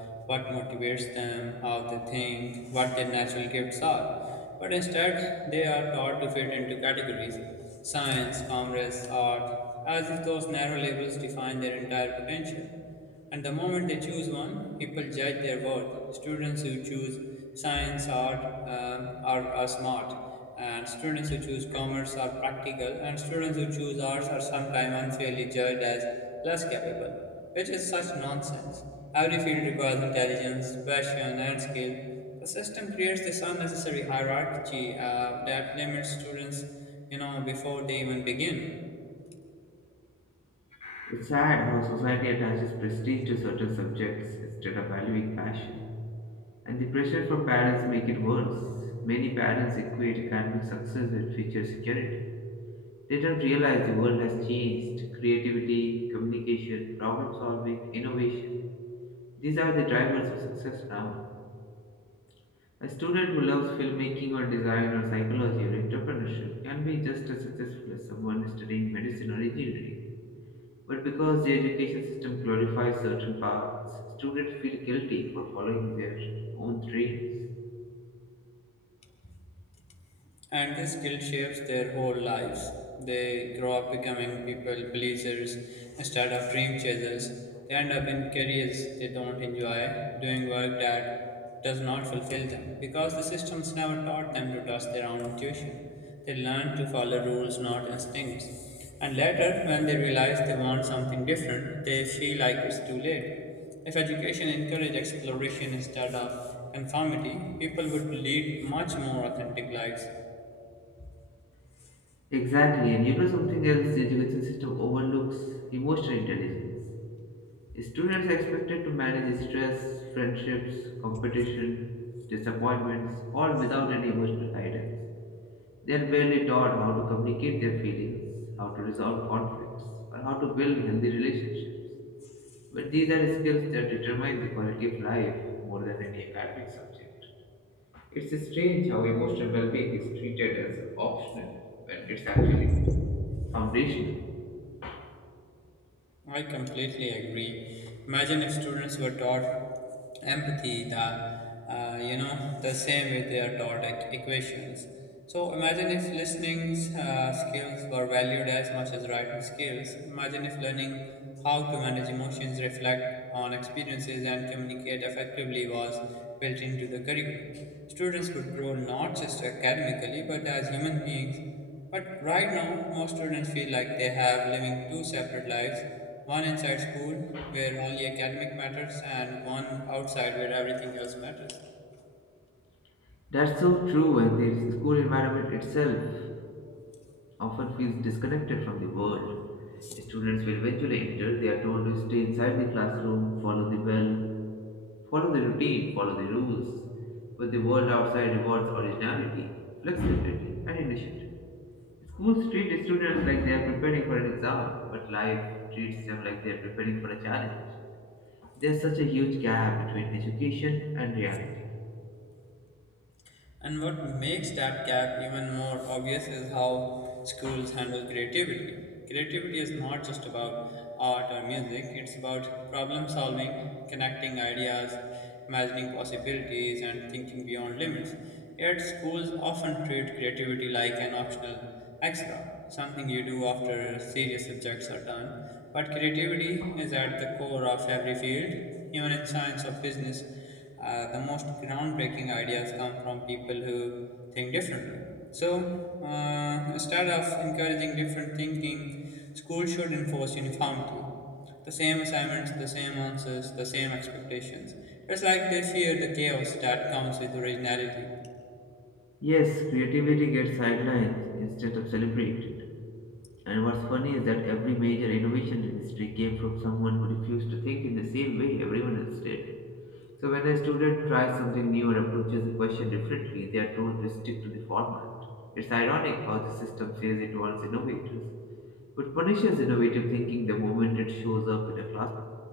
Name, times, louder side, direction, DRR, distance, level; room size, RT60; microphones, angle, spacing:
voice 1, 0.3-7.4 7.8-9.6 9.8-12.7 13.3-15.9 16.2-17.2 17.6-20.1 20.6-26.0 26.4-27.1 27.5-28.7 29.1-32.0 32.4-36.6 37.1-38.6 40.8-41.1 80.5-82.7 83.0-87.3 87.7-91.1 91.6-95.8 96.3-103.2 103.9-110.1 142.4-142.6 146.2-149.5 150.2-154.8 155.3-161.0 161.4-163.0 163.3-167.6 168.0-171.4 171.9-175.8 176.3-177.2 177.5-181.6 189.8-190.0 213.6-216.9 217.2-218.7 219.1-223.6 223.9-231.6 232.0-232.4 232.8-235.3 235.7-238.5 238.9-243.9 244.4-245.0 245.3-245.7 246.0-249.2 249.5-251.1 251.7-258.1, left 2 dB, 30° left, 3 dB, 2.7 m, -31 dB
voice 2, 41.1-45.9 46.7-48.8 49.0-52.3 53.1-58.6 59.4-61.3 62.8-70.0 70.9-73.9 74.2-76.3 76.5-77.3 94.3-94.5 112.3-116.8 117.7-121.9 122.3-125.0 125.8-128.3 128.6-129.7 130.1-131.6 132.7-137.1 137.9-141.6 141.9-142.6 143.5-144.2 144.8-145.1 177.3-177.6 183.3-186.3 187.4-189.5 190.0-194.4 195.1-196.8 197.4-199.5 199.8-201.3 202.1-207.6 208.4-211.6 217.4-217.7 236.6-236.8 259.2-262.6 263.5-269.5 270.2-275.1 275.5-278.3 279.0-282.1, left 2 dB, 60° left, 2 dB, 1.1 m, -28 dB
29.0 x 25.5 x 3.9 m, 2.7 s
head